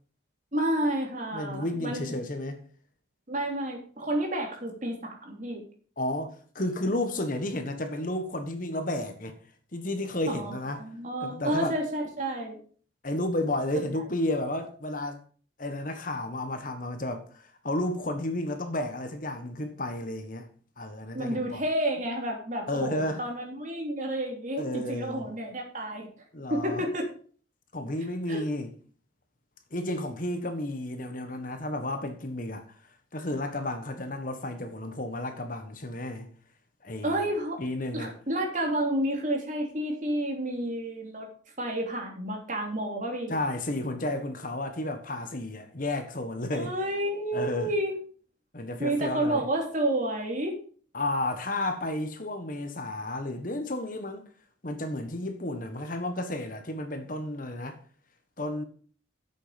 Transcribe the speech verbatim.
ไม่ค่ะไม่วิ่งเรียนมันเฉยๆใช่ไหมไม่ไม่คนที่แบกคือปีสามพี่อ๋อคือคือรูปส่วนใหญ่ที่เห็นนะจะเป็นรูปคนที่วิ่งแล้วแบกไงที่ที่ที่เคยอ๋อเห็นนะนะแต่แต่เออถ้าแบบใช่ใช่ใช่ไอ้รูปบ่อยๆเลยเห็นทุกปีอะแบบว่าเวลาไอ้นักข่าวมาเอามาทำอะมันจะแบบเอารูปคนที่วิ่งแล้วต้องแบกอะไรสักอย่างหนึ่งขึ้นไปอะไรอย่างเงี้ยเอออันนั้นมันดูเท่จะเห็นบ่อยไงแบบแบบโอ้โหเออใช่ไหมตอนนั้นวิ่งอะไรอย่างงี้เออเออจริงๆแล้วโอ้โหเหนื่อยแทบตาย เหรอของพี่ไม่มีที่จริงของพี่ก็มีแนวแนวนั้นนะถ้าแบบว่าเป็นกิมมิกอ่ะก็คือลาดกระบังเขาจะนั่งรถไฟจากหัวลำโพงมาลาดกระบังใช่ไหมไอ้เอ้ยเพราะปีหนึ่งอ่ะลาดกระบังนี่คือใช่ที่ที่มีรถไฟผ่านมากลางโมป่ะพี่ใช่สี่หัวใจคุณเขาอ่ะที่แบบพาสี่อ่ะแยกโซนเลยเอ้ยเออมันจะเฟีมีแต่้ยวๆหน่อย คนบอกว่าสวยอ่าถ้าไปช่วงเมษาหรือเดือนช่วงนี้มั้งมันจะเหมือนที่ญี่ปุ่นอ่ะมันคล้ายๆมอเกษตรอ่ะที่มันเป็นต้นอะไรนะต้น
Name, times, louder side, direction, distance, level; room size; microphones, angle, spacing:
voice 1, 0.5-2.1 3.3-5.6 10.3-10.5 10.8-12.6 21.1-26.1 26.5-27.1 28.3-28.4 37.0-37.6 37.9-41.3 41.6-43.3 46.5-47.9 48.8-50.6, right 1 dB, 40° right, 3.5 m, -30 dB
voice 2, 1.3-2.6 6.0-9.4 9.7-10.8 11.2-11.7 13.0-15.2 15.6-20.5 20.8-21.6 22.7-23.2 24.6-25.4 26.3-26.8 27.7-28.7 29.7-32.6 33.1-36.3 36.8-37.3 37.6-38.2 43.3-46.8 47.3-47.7 48.5-49.5 50.9-54.3 54.6-57.8 58.4-58.6, left 1 dB, 45° left, 1.4 m, -32 dB
11.5 x 8.1 x 5.2 m
head